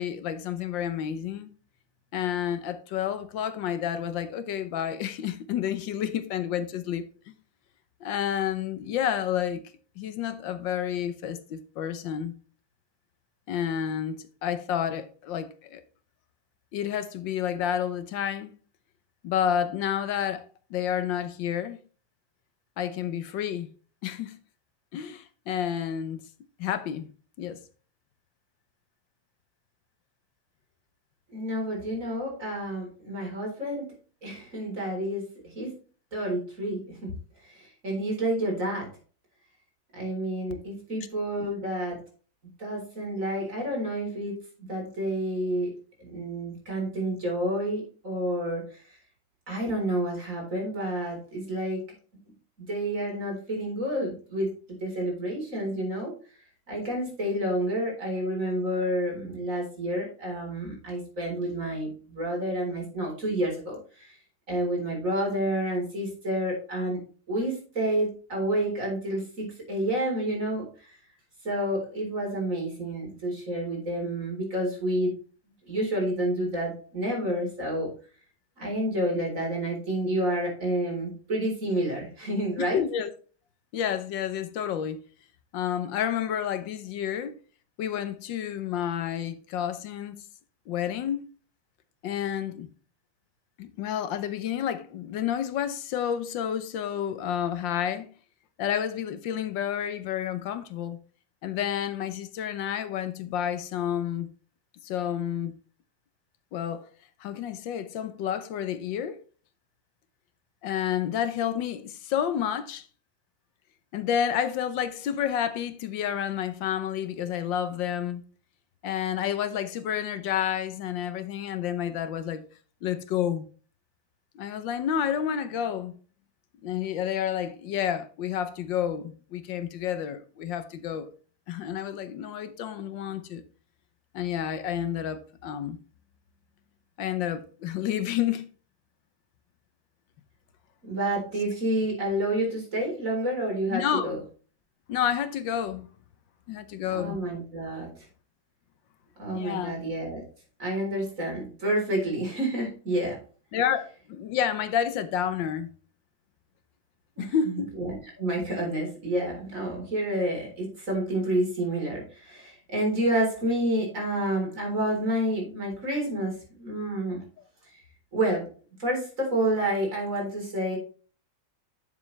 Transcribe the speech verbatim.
like something very amazing. And at twelve o'clock, my dad was like, "Okay, bye," and then he left and went to sleep. And yeah, like he's not a very festive person, and I thought it, like it has to be like that all the time. But now that they are not here, I can be free and happy. Yes. No, but you know, um, my husband, that is, he's thirty-three, and he's like your dad. I mean, it's people that doesn't like. I don't know if it's that they mm, can't enjoy, or I don't know what happened, but it's like they are not feeling good with the celebrations. You know, I can stay longer. I remember mm, last year, um, I spent with my brother and my no two years ago, uh, with my brother and sister, and we stayed awake until six a m. You know, so it was amazing to share with them because we usually don't do that, never. So I enjoy like that, and I think you are um, pretty similar, right? Yes. Yes, yes, yes, totally. Um, I remember like this year we went to my cousin's wedding, and well, at the beginning, like the noise was so, so, so uh, high that I was be- feeling very, very uncomfortable. And then my sister and I went to buy some, some, well, how can I say it? Some plugs for the ear, and that helped me so much. And then I felt like super happy to be around my family because I love them. And I was like super energized and everything. And then my dad was like, "Let's go." I was like, "No, I don't want to go." And he, they are like, "Yeah, we have to go. We came together. We have to go." And I was like, "No, I don't want to." And yeah, I, I ended up, um, I ended up leaving. But did he allow you to stay longer, or you had to No, go? no, I had to go. I had to Oh go. my God. Oh my Yeah, God, yes. I understand perfectly. Yeah. they are. Yeah, my dad is a downer. Yeah. My goodness. Yeah. Oh, here uh, it's something pretty similar. And you asked me um, about my my Christmas. Mm. Well, first of all, I, I want to say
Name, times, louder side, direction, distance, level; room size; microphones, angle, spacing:
voice 1, 0.0-1.5 2.1-7.1 8.0-9.6 10.0-12.3 13.5-15.8 16.7-18.5 19.2-20.4 20.7-21.8 22.8-23.7 24.0-24.4 24.9-26.2 26.6-27.1 27.4-27.6 41.4-41.5 82.6-83.1 83.7-85.0 85.5-87.3 87.8-90.1 90.7-91.2 92.0-92.7 93.6-98.1 98.6-101.0 101.4-104.3 104.8-105.5 106.5-106.9 107.2-109.2 110.6-112.9 113.9-118.2 118.8-122.4 122.8-123.5 124.3-125.9 126.6-131.1 131.5-133.4 134.1-135.8 137.0-138.5 143.7-144.1 144.9-145.9 146.5-147.2 149.3-149.8 153.5-155.7 157.2-157.7, left 9 dB, 85° left, 1.6 m, -30 dB
voice 2, 31.3-33.9 34.2-35.7 36.1-37.1 37.4-38.9 39.9-42.0 42.6-48.6 49.5-51.9 52.6-54.5 54.8-56.1 56.7-64.2 64.5-67.0 67.3-70.9 71.4-75.1 75.7-77.9 78.6-82.8 140.8-144.2 146.9-147.9 149.2-150.2 150.6-153.2 157.2-167.2 168.1-168.5 168.8-170.8, right 1 dB, 45° right, 4.4 m, -29 dB
10.0 x 7.2 x 3.3 m
omnidirectional pair, 2.0 m